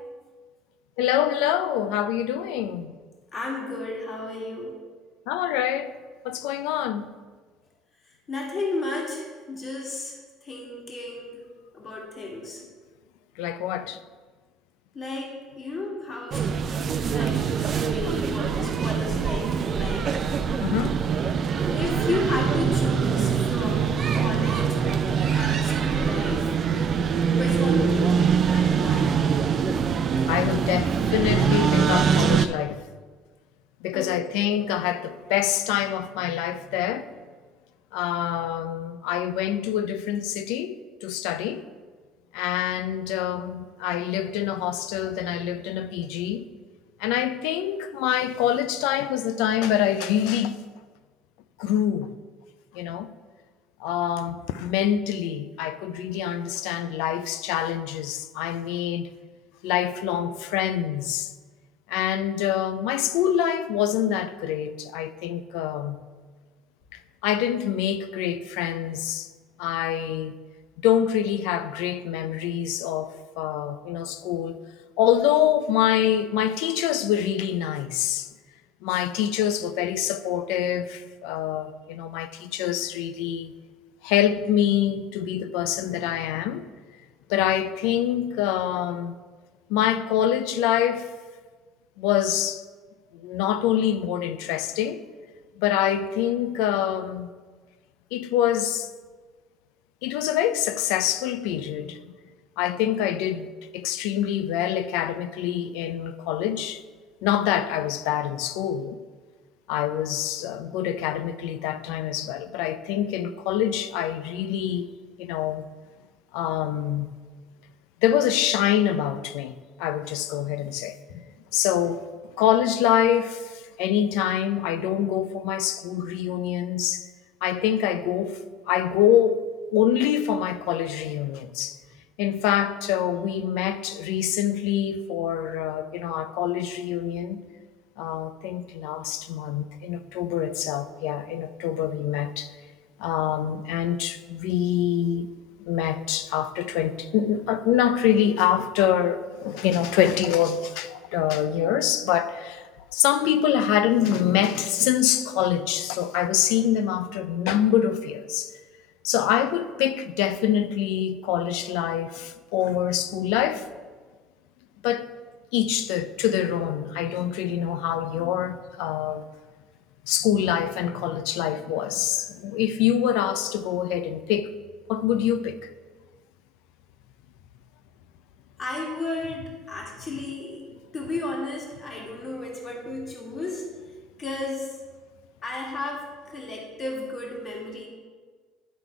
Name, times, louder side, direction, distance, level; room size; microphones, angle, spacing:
voice 1, 1.0-2.9 5.3-6.0 6.2-7.1 13.4-14.0 17.8-17.9 20.6-21.3 30.3-32.8 33.8-37.0 37.9-41.7 42.3-46.5 47.0-50.6 51.6-52.2 52.7-53.1 53.8-59.1 59.6-61.3 61.9-66.0 66.9-69.3 69.6-70.3 70.8-74.6 75.0-78.3 78.8-83.5 84.0-86.7 87.3-89.1 89.7-91.1 92.0-92.6 93.1-95.0 95.6-97.3 98.1-98.9 100.0-102.0 102.6-103.5 103.7-106.8 107.2-109.0 109.7-114.9 115.2-115.7 116.3-117.1 118.0-121.2 121.5-122.0 122.4-127.1 127.4-128.4 128.7-129.4 129.7-131.8 132.2-137.5 138.0-142.5 143.0-145.3 145.7-158.5 159.0-163.7 164.8-165.1 165.5-169.2 170.0-174.5 174.9-175.7, left 11 dB, 85° left, 0.4 m, -25 dB
voice 2, 3.3-4.8 8.3-11.5 11.7-12.6 14.9-20.1 21.7-24.8 25.3-26.6 27.3-29.1 33.9-34.2 178.6-180.6 180.9-183.6 184.2-184.8 185.4-187.9, left 2 dB, 40° left, 1.8 m, -33 dB
sound 1, 16.3-32.5, right 6 dB, 45° right, 0.4 m, -23 dB
11.0 x 3.9 x 4.5 m
supercardioid pair, 90°, 0 cm